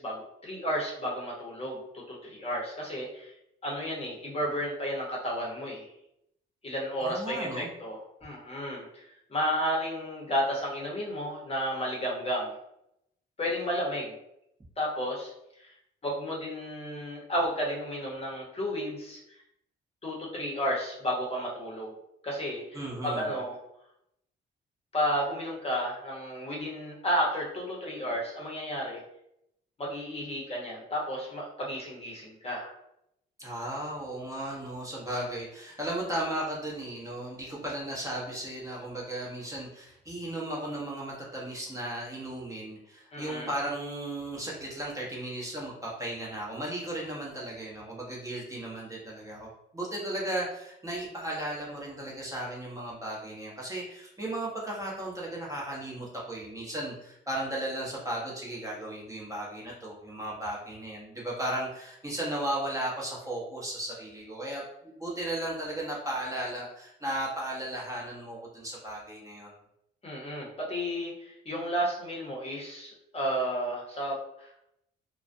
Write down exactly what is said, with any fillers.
Bago three hours bago matulog, two to three hours. Kasi ano 'yan, eh, iba-burn pa 'yan ng katawan mo, eh. Ilan Oo oras pa nga 'yung 'no? epekto, mm. Maaaring gatas ang inumin mo na maligamgam, puwedeng malamig. Tapos 'wag mo din ah, 'wag ka din uminom ng fluids two to three hours bago ka matulog. Kasi 'pag Mhm. ano 'pag uminom ka ng within ah, after two to three hours, ang mangyayari mag-iihi ka niyan tapos ma pagising-gising ka. Ah, oo nga 'no, sabagay. Alam mo tama ka dun, eh, 'no, hindi ko pala nasabi sa'yo na kumbaga minsan iinom ako ng mga matatamis na inumin, yung Mm. parang saglit lang thirty minutes lang magpapahinga na ako. Mali ko rin naman talaga yun 'no, kumbaga guilty naman din talaga ako. Buti talaga naipaalala mo rin talaga sa'kin yung mga bagay na yan. Kasi may mga pagkakataon talaga nakakalimot ako, eh. Minsan parang dala lang sa pagod, sige gagawin ko yung bagay na 'to, yung mga bagay na yan. 'Di ba parang minsan nawawala ako sa focus sa sarili ko. Kaya buti na lang talaga napaalala napaalalahanan mo ko dun sa bagay na yun. Mm, pati yung last meal mo is, ah, sa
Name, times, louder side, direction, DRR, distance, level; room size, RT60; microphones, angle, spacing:
voice 1, 0.0-3.3 3.6-5.9 6.6-12.6 13.4-14.1 14.8-15.3 15.6-15.7 16.0-19.2 20.0-21.9 22.2-23.6 24.9-29.0 29.8-32.7 43.1-43.5 70.0-74.5, equal, 30° left, -3 dB, 0.8 m, -32 dB
voice 2, 7.0-7.7 22.7-23.3 33.4-69.5, right 1 dB, 15° right, -4 dB, 0.8 m, -35 dB
2.3 x 2.1 x 2.5 m, 0.79 s
cardioid pair, 90°, 20 cm